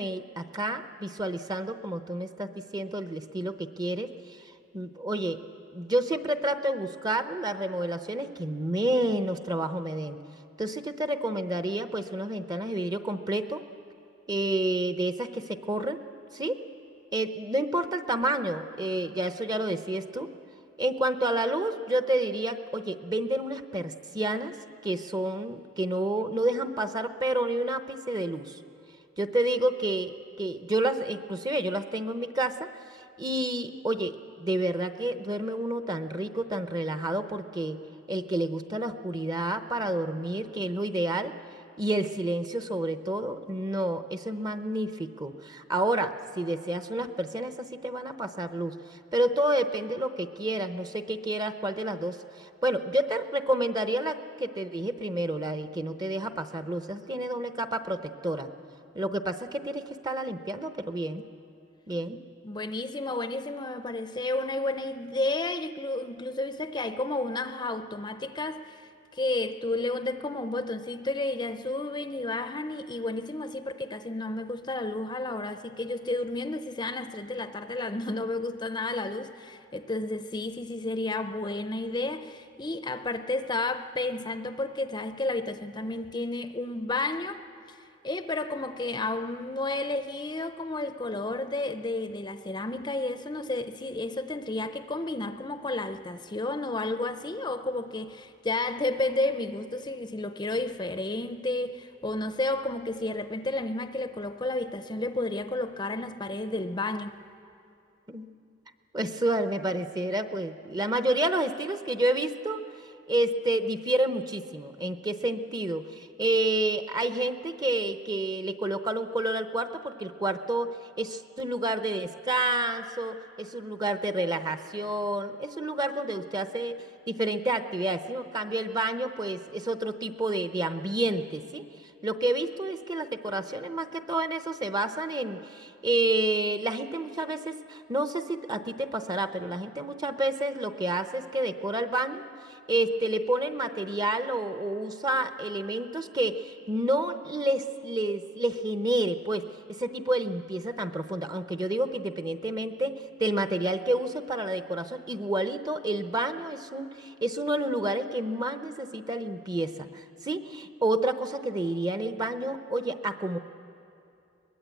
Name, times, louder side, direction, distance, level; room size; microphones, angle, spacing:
voice 1, 0.0-4.4 4.7-5.4 5.7-10.2 10.6-13.6 14.3-16.0 16.3-16.6 17.1-20.3 20.8-24.5 24.8-28.6 29.2-34.1 34.4-37.8 38.1-41.3 41.8-58.5 58.9-61.2 61.9-62.2 108.1-108.3 108.9-112.6 113.1-120.7 121.0-126.7 127.1-142.2 142.5-149.4 149.8-152.9 153.2-163.4, right 1 dB, 20° right, 0.8 m, -29 dB
voice 2, 62.4-87.4 88.0-107.1, left 2 dB, 25° left, 0.6 m, -32 dB
23.0 x 20.0 x 8.4 m
head